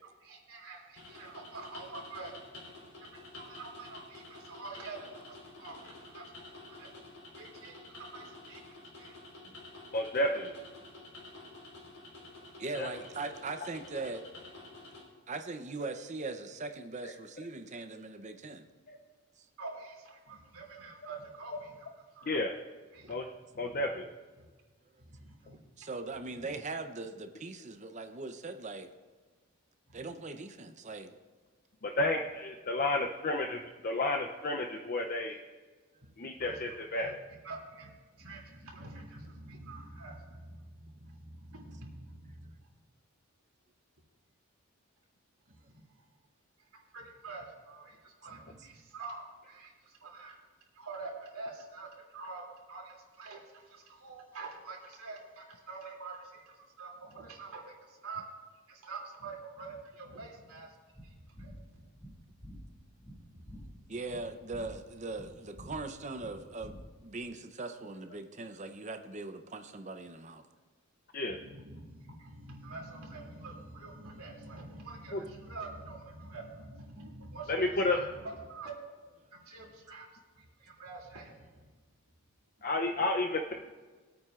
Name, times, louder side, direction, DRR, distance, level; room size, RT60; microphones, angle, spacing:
voice 1, 0.0-2.3 3.1-6.2 6.7-6.9 7.4-8.6 9.0-9.2 19.6-21.7 22.1-22.3 22.9-23.1 23.5-23.8 24.4-24.5 25.0-25.6 29.9-30.0 36.4-37.1 37.4-37.9 38.2-41.9 46.9-50.4 50.7-52.4 52.7-56.4 56.8-58.2 58.7-60.7 61.4-61.5 63.1-63.7 71.3-78.7 79.3-80.1 80.4-81.4, right 3 dB, 80° right, -2 dB, 2.7 m, -46 dB
sound 1, 1.0-15.0, left 2 dB, 70° left, 4.0 m, -50 dB
voice 2, 9.9-10.5 12.8-12.9 18.9-19.0 22.3-22.5 23.1-23.3 23.6-24.1 31.8-35.4 36.2-37.2 71.1-71.4 75.1-75.2 77.5-78.0 82.6-83.5, left 2 dB, 40° left, 3 dB, 0.5 m, -31 dB
voice 3, 12.6-14.2 15.3-18.7 19.4-19.5 25.8-28.9 29.9-31.1 48.6-48.7 63.9-70.5, right 3 dB, 30° right, 7 dB, 0.6 m, -40 dB
Batida Cardiaca Heart Beat, 60.9-67.2, equal, 10° left, 1.8 m, -50 dB
21.5 x 8.9 x 2.5 m, 1.4 s
head